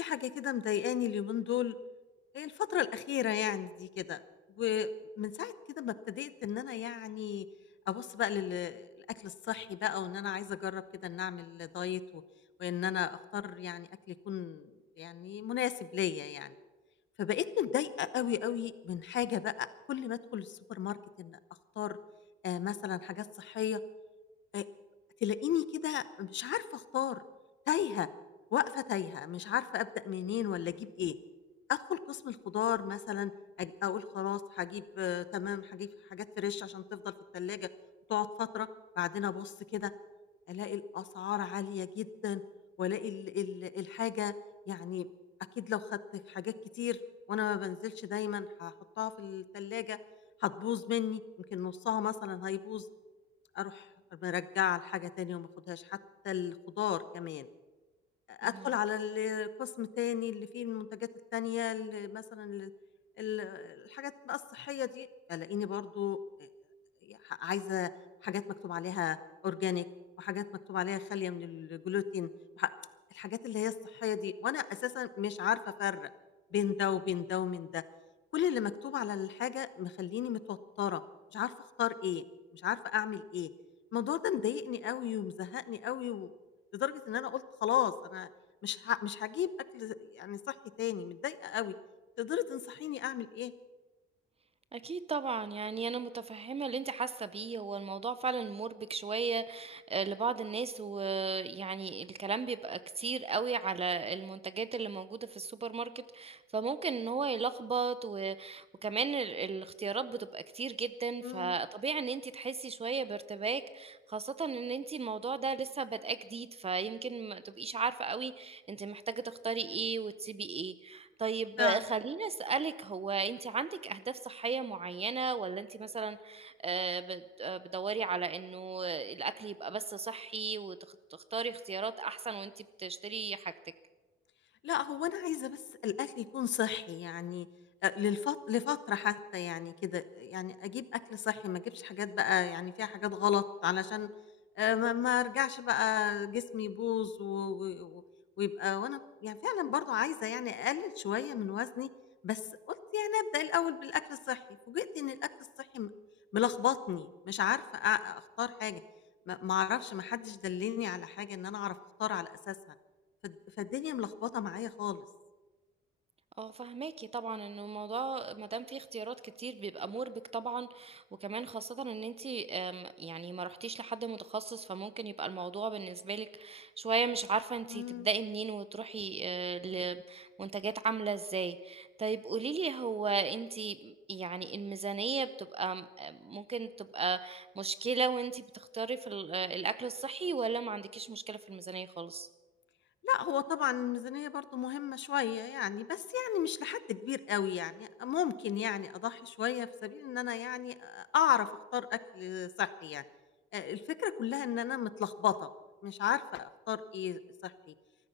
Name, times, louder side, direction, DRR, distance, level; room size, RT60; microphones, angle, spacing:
voice 1, 0.0-1.7 2.3-4.2 4.6-4.9 5.2-7.5 7.9-12.2 12.6-14.7 15.0-16.5 17.2-21.4 21.8-22.0 22.4-23.8 24.5-24.6 25.2-27.2 27.7-28.1 28.5-31.1 31.7-33.3 33.6-37.7 38.1-38.7 39.0-39.9 40.5-42.4 42.8-44.3 44.7-45.1 45.6-47.0 47.3-50.0 50.4-51.2 51.5-52.9 53.5-53.9 54.2-56.0 56.2-57.5 58.3-62.7 63.2-66.2 67.0-67.9 68.2-69.2 69.4-69.9 70.2-72.3 72.6-72.7 73.1-76.1 76.5-77.8 78.3-81.0 81.3-81.5 81.8-82.2 82.5-83.5 83.9-86.3 86.7-88.3 88.6-91.7 92.2-93.5 111.2-111.5 121.6-121.8 134.6-137.5 137.8-144.1 144.6-148.0 148.4-151.9 152.2-155.3 155.6-155.9 156.3-158.8 159.3-162.6 163.2-165.0 167.3-167.4 177.7-178.1 193.0-203.0 203.5-205.5 205.8-207.5, left 10 dB, 65° left, 16 dB, 0.8 m, -34 dB
voice 2, 94.7-130.8 131.1-133.5 166.4-192.3, right 4 dB, 30° right, 15 dB, 0.7 m, -35 dB
14.0 x 13.5 x 7.1 m, 1.2 s
cardioid pair, 90°, 20 cm